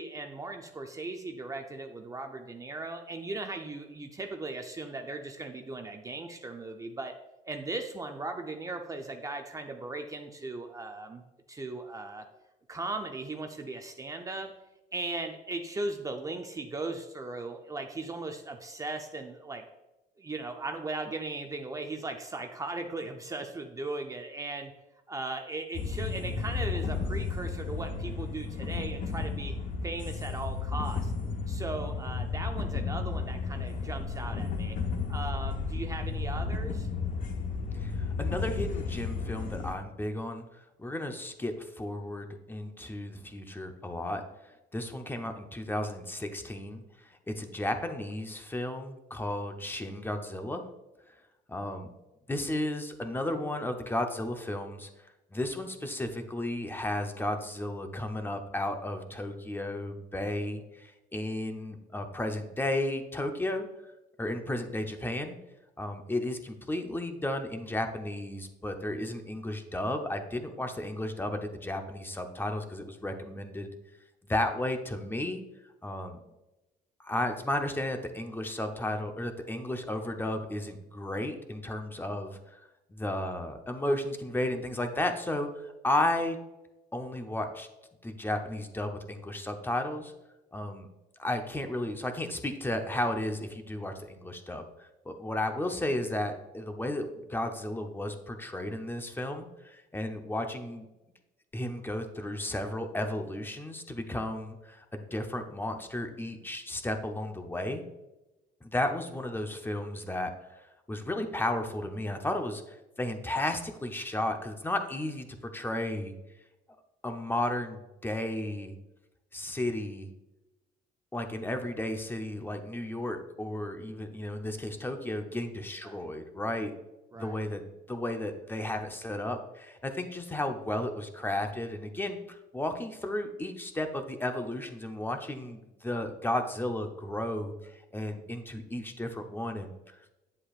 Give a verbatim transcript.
And Martin Scorsese directed it with Robert De Niro. And you know how you, you typically assume that they're just going to be doing a gangster movie. But in this one, Robert De Niro plays a guy trying to break into um, to uh, comedy. He wants to be a stand-up. And it shows the links he goes through. Like, he's almost obsessed and, like, you know, I don't, without giving anything away, he's, like, psychotically obsessed with doing it. And uh, it, it shows, and it kind of is a precursor to what people do today and try to be famous at all costs. So uh, that one's another one that kind of jumps out at me. Um, do you have any others? Another hidden gem film that I'm big on, we're going to skip forward into the future a lot. This one came out in two thousand sixteen. It's a Japanese film called Shin Godzilla. Um, this is another one of the Godzilla films. This one specifically has Godzilla coming up out of Tokyo Bay in uh, present day Tokyo, or in present day Japan. Um, it is completely done in Japanese, but there is an English dub. I didn't watch the English dub, I did the Japanese subtitles because it was recommended that way to me. Um, I, it's my understanding that the English subtitle, or that the English overdub isn't great in terms of the emotions conveyed and things like that. So I only watched the Japanese dub with English subtitles. Um, I can't really, so I can't speak to how it is if you do watch the English dub. But what I will say is that the way that Godzilla was portrayed in this film, and watching him go through several evolutions to become a different monster each step along the way, that was one of those films that was really powerful to me. And I thought it was fantastically shot, because it's not easy to portray a modern day city, like an everyday city like New York, or even, you know, in this case Tokyo, getting destroyed, right? Right. The way that the way that they have it set up. And I think just how well it was crafted, and again, walking through each step of the evolutions and watching the Godzilla grow and into each different one. And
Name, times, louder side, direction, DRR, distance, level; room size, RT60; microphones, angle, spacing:
voice 1, 0.0-7.1 7.4-11.2 11.5-12.3 12.7-14.5 14.9-19.6 20.2-24.7 25.1-29.5 29.8-31.1 31.5-34.8 35.1-36.9 125.8-126.1 127.1-127.4, right 2 dB, 20° right, 4 dB, 0.6 m, -38 dB
sound 1, 25.7-39.7, left 4 dB, 55° left, 1.0 m, -33 dB
voice 2, 37.8-40.4 40.8-44.2 44.7-50.6 51.5-51.9 52.3-54.9 55.3-63.7 64.2-65.4 65.8-73.7 74.3-75.4 75.8-76.2 77.0-82.6 82.9-86.4 86.9-87.7 88.0-90.1 90.5-90.9 91.2-100.9 101.5-107.8 108.6-110.6 110.9-116.1 117.0-118.7 119.3-120.1 121.1-126.7 127.1-127.6 127.9-139.7, left 1 dB, 10° left, 5 dB, 0.7 m, -33 dB
8.5 x 7.5 x 2.4 m, 1.0 s
cardioid pair, 110°, 17 cm